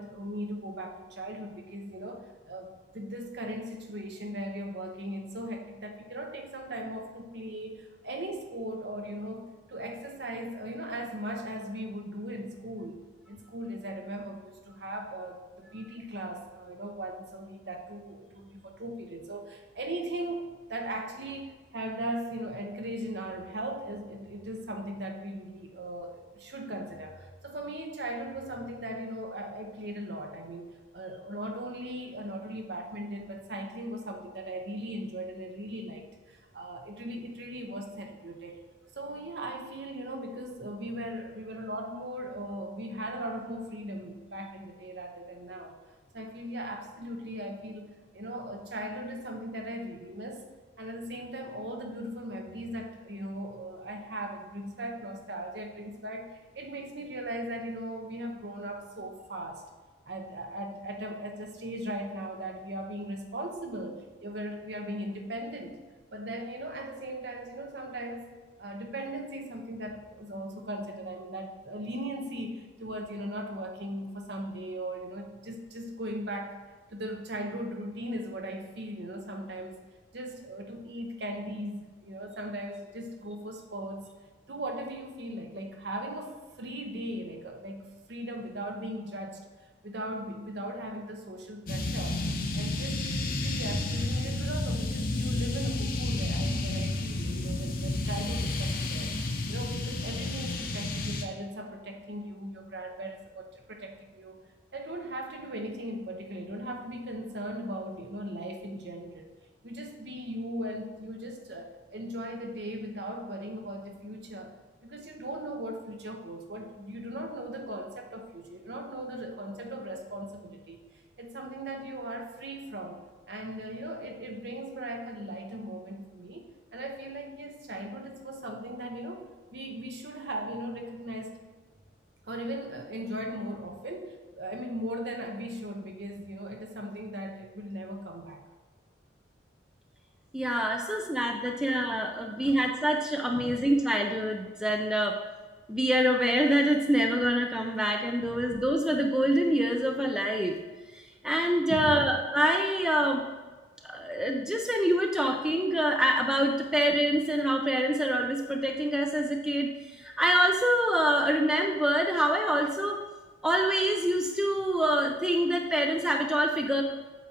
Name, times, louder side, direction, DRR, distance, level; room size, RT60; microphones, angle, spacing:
voice 1, 0.0-13.0 13.3-38.6 39.0-45.8 46.1-50.5 50.8-59.6 60.1-65.8 66.1-68.3 68.6-76.6 76.9-79.8 80.1-84.1 84.5-89.4 89.8-92.2 92.5-99.1 99.5-104.4 104.7-109.3 109.6-114.5 114.8-120.8 121.2-131.4 132.2-138.4 140.7-141.0 141.4-141.6 141.9-142.6 143.1-143.6 148.2-148.6 151.7-152.1, right 1 dB, 60° right, 3 dB, 0.9 m, -38 dB
sound 1, 91.7-101.2, left 2 dB, 50° left, 0.8 m, -31 dB
voice 2, 140.3-145.2 145.7-150.6 151.2-153.2 153.9-159.7 160.0-163.0 163.4-166.8, equal, 5° right, 2 dB, 0.4 m, -26 dB
8.3 x 7.2 x 2.9 m, 1.3 s
head